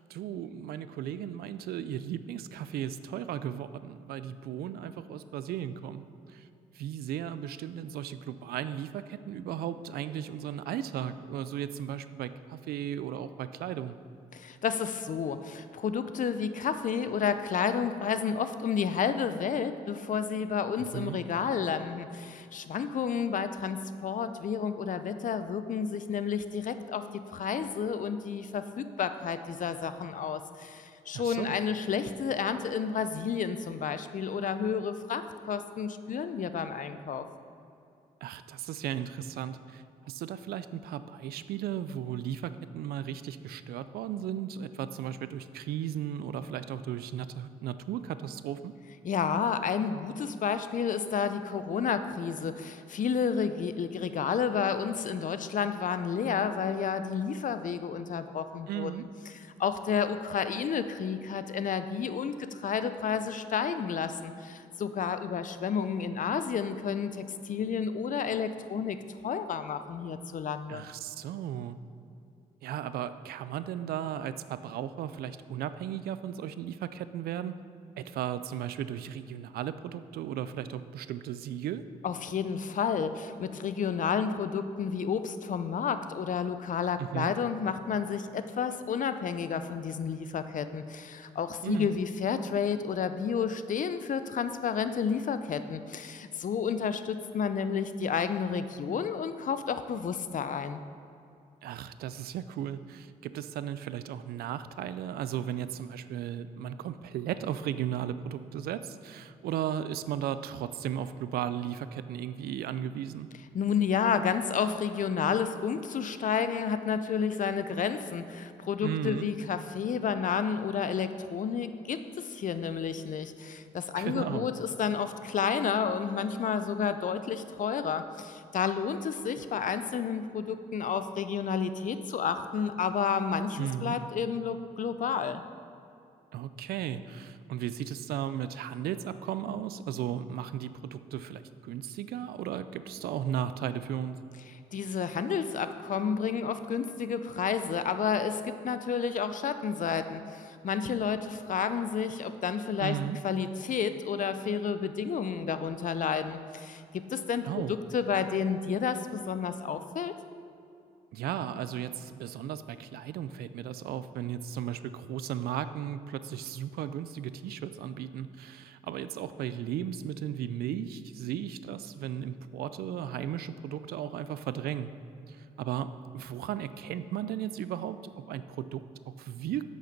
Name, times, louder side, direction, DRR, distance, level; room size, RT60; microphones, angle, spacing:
voice 1, 0.0-6.0 6.3-6.5 6.7-14.0 20.9-21.2 31.1-31.6 38.2-48.7 58.7-59.0 70.7-71.8 72.6-77.5 78.0-81.8 87.0-87.3 91.6-91.9 101.6-113.3 118.8-119.3 123.9-124.5 133.6-134.0 136.3-144.2 152.8-153.2 157.4-157.7 161.1-174.9 175.3-179.6, right 10 dB, 80° right, 13 dB, 0.4 m, -35 dB
voice 2, 14.3-37.3 49.0-59.0 59.3-69.0 69.2-70.9 82.0-100.8 113.5-135.4 144.7-153.0 153.2-156.8 157.1-160.1, left 7 dB, 55° left, 11 dB, 0.6 m, -31 dB
8.4 x 6.4 x 5.9 m, 2.7 s
supercardioid pair, 55°, 16 cm